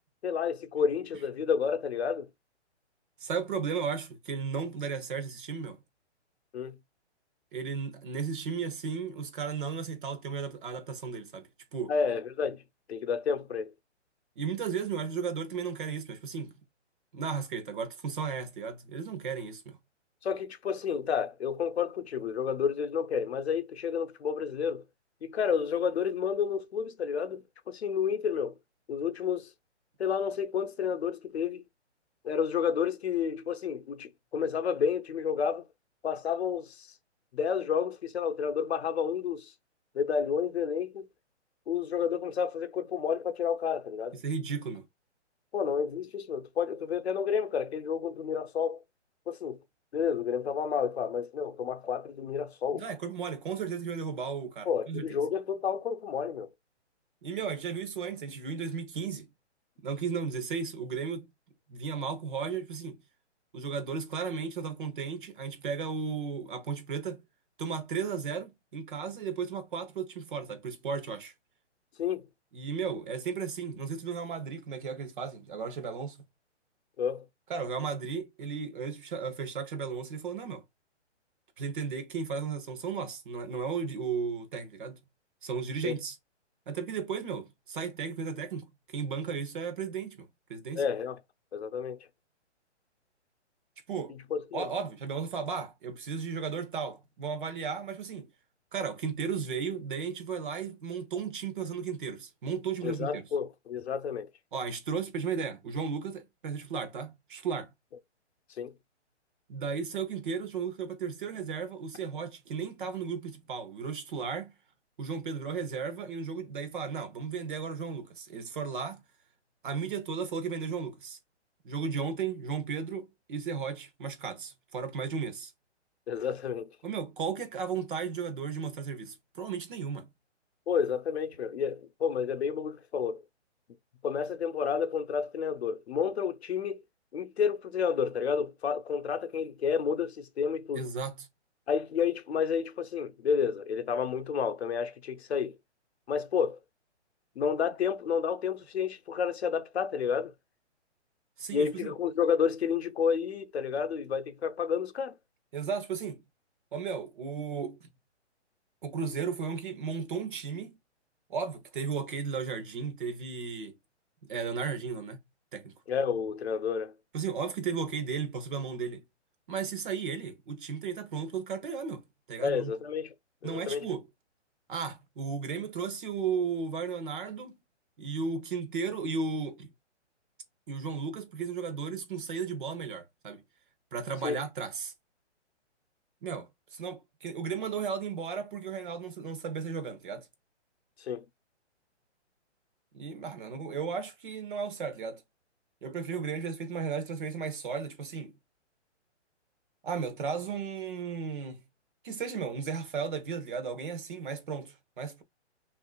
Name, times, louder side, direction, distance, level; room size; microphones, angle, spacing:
voice 1, 0.2-2.3 6.5-6.8 11.9-12.6 12.9-13.7 20.2-24.8 25.2-28.6 28.9-29.5 30.0-31.6 32.2-35.6 36.0-36.9 37.3-39.5 39.9-41.1 41.7-44.2 45.5-48.8 49.3-49.6 49.9-52.9 54.7-56.5 72.0-72.3 77.0-77.2 85.8-85.9 90.7-91.2 91.5-92.0 94.3-94.7 102.8-104.3 108.6-108.7 126.1-126.7 130.7-133.2 134.0-136.8 137.1-140.9 141.7-145.6 146.1-146.6 147.4-150.3 151.5-155.1 165.9-166.9 172.4-173.1 173.4-173.8 184.2-184.4 191.0-191.2, left 7 dB, 60° left, 0.8 m, -30 dB
voice 2, 3.2-5.8 7.5-11.9 14.4-16.5 17.1-19.8 44.2-44.9 52.7-55.1 57.2-59.3 59.8-61.3 61.7-63.0 63.5-67.2 67.6-71.3 72.5-76.2 77.5-80.6 81.6-85.0 85.4-86.2 86.7-88.7 88.9-90.8 93.9-94.2 94.5-98.3 98.7-103.3 104.5-107.7 109.5-114.5 115.0-119.0 119.6-121.2 121.6-125.5 126.8-130.1 140.7-141.3 151.4-152.0 155.5-156.2 156.7-157.9 158.8-160.8 161.3-163.8 164.3-165.2 165.5-165.8 167.1-169.0 169.5-172.7 173.4-174.1 174.7-177.6 178.0-179.7 180.7-183.4 183.9-184.9 186.2-190.3 192.9-195.2 195.8-198.4 199.8-201.6 202.0-205.2, right 6 dB, 45° right, 1.1 m, -35 dB
5.7 x 2.7 x 2.3 m
hypercardioid pair, 160°, 36 cm